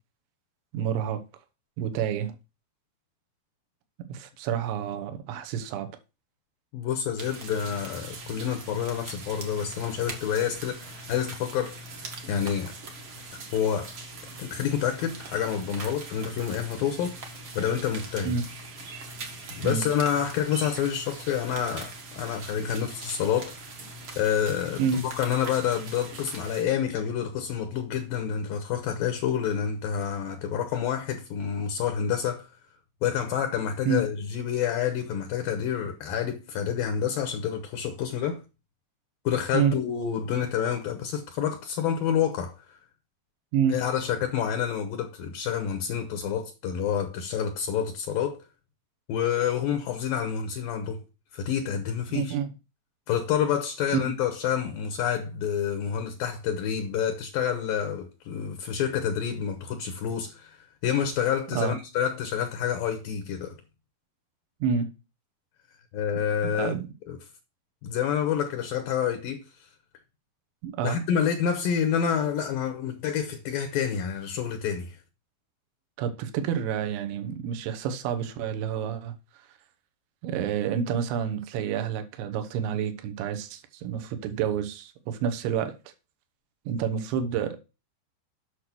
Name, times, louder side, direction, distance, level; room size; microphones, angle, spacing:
voice 1, 0.7-1.2 1.8-2.3 4.1-5.9 18.2-18.5 19.6-19.8 24.8-25.0 33.9-34.0 39.5-39.7 43.5-43.8 52.1-52.5 54.0-54.1 61.5-61.7 64.6-64.9 66.5-66.9 70.6-71.0 76.0-79.1 80.2-85.7 86.7-87.6, right 7 dB, 85° right, 3.4 m, -28 dB
voice 2, 6.7-12.7 13.5-13.9 14.4-17.2 17.6-18.3 19.5-23.5 24.2-32.5 33.0-38.4 39.2-42.8 43.7-48.4 49.1-51.0 51.3-52.4 53.1-63.5 65.9-66.8 67.1-67.2 67.8-69.7 70.8-75.0, left 8 dB, 75° left, 2.2 m, -28 dB
sound 1, 7.2-26.6, right 2 dB, 55° right, 1.5 m, -41 dB
8.4 x 6.4 x 6.0 m
omnidirectional pair, 5.2 m